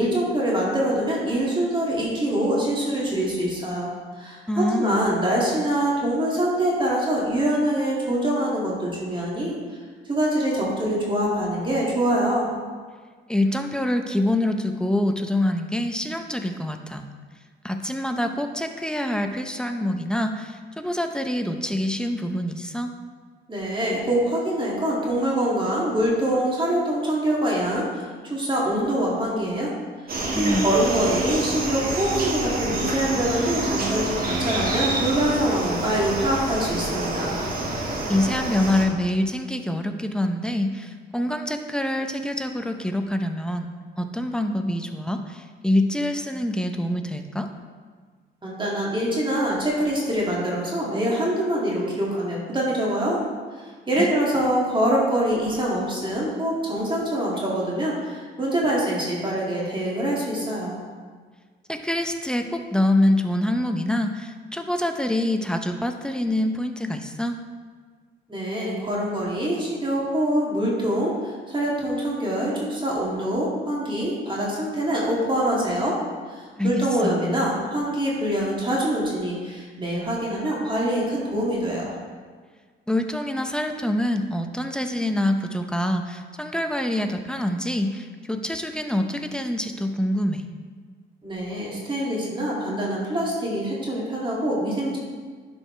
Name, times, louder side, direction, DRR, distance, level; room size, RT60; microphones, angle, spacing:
voice 1, 0.0-3.9 4.2-9.5 10.0-12.5 23.5-29.7 30.0-37.4 48.4-53.2 53.9-60.8 68.3-75.9 76.3-82.0 91.2-95.0, right 1 dB, 25° right, -5 dB, 2.3 m, -24 dB
voice 2, 4.5-5.0 13.3-17.0 17.6-22.9 30.3-30.7 38.1-43.7 44.0-47.5 54.0-54.1 61.7-67.4 76.6-77.1 82.9-90.5, left 1 dB, 5° left, 5 dB, 0.6 m, -25 dB
sound 1, 30.1-38.8, right 2 dB, 45° right, 1.6 m, -27 dB
11.0 x 4.9 x 3.3 m, 1.6 s
cardioid pair, 90°, 20 cm